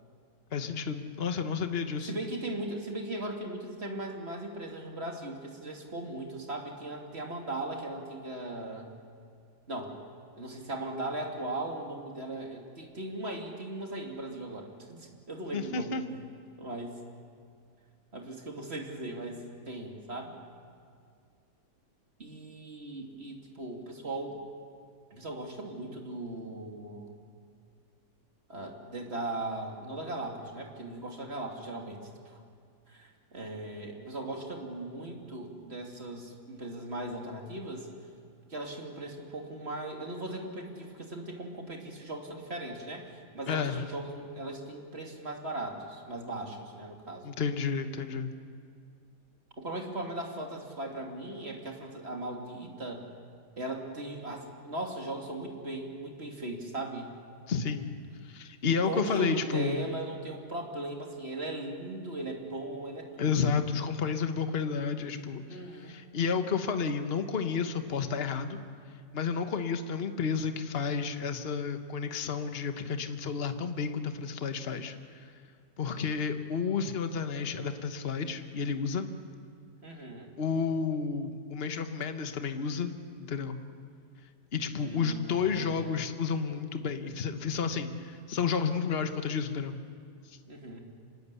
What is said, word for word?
Faz sentido. Nossa, eu não sabia Se disso. bem que tem muita, se bem que agora tem muitas tem mais, mais empresas no Brasil, porque se diversificou muito, sabe? Tem a, tem a Mandala, que é a antiga. Não, eu não sei se a Mandala é atual, o nome dela é. Tem, tem uma aí, tem umas aí no Brasil agora. Eu não lembro o nome. Mas. É por isso que eu não sei dizer, mas tem, sabe? E, e tipo, o pessoal. O pessoal gosta muito do. ah, de- da. Não da Galápagos, né? Porque eles gostam da Galápagos, geralmente. Tipo, é, o pessoal gosta muito dessas empresas mais alternativas, porque elas têm um preço um pouco mais. Eu não vou dizer competitivo, porque você não tem como competir se os jogos são diferentes, né? Mas elas, são É, jogos, elas têm preços mais baratos, mais baixos, né? No caso. entendi, entendi. O problema é que o problema da Fantasy Fly pra mim é porque a, Fantasy, a maldita, ela tem. As, nossa, os jogos são muito bem, muito bem feitos, sabe? Sim. E é o que eu Todo falei, jogo tipo, dela não tem um problema, assim, ele é lindo, ele é bom, ele é tudo. exato, os componentes são de boa qualidade, é, tipo. Uhum. E é o que eu falei, eu não conheço, eu posso estar errado, mas eu não conheço nenhuma empresa que faz essa conexão de aplicativo de celular tão bem quanto a Fantasy Flight faz. Porque o Senhor dos Anéis é da Fantasy Flight e ele usa. Uhum. O, o Mansion of Madness também usa, entendeu? E tipo, os dois jogos usam muito bem. E são assim, são jogos muito melhores por conta disso, entendeu? Uhum.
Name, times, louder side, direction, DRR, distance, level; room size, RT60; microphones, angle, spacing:
voice 1, 0.5-2.1 15.5-16.0 43.5-43.8 47.2-48.3 57.5-57.9 58.2-59.9 63.2-68.6 69.1-75.3 75.8-79.1 80.4-83.6 84.5-89.8, left 6 dB, 40° left, 7 dB, 1.3 m, -31 dB
voice 2, 2.0-8.9 9.7-10.0 10.4-16.0 16.6-17.0 18.1-20.4 22.2-24.4 25.1-27.2 28.5-32.0 32.3-32.4 32.9-37.9 38.5-43.1 43.3-47.3 49.6-53.1 53.6-57.1 58.9-63.5 65.5-65.9 79.8-80.3 84.8-85.9 90.5-90.8, right 1 dB, 35° right, 1 dB, 3.0 m, -38 dB
26.5 x 20.5 x 8.4 m, 2.2 s
omnidirectional pair, 1.8 m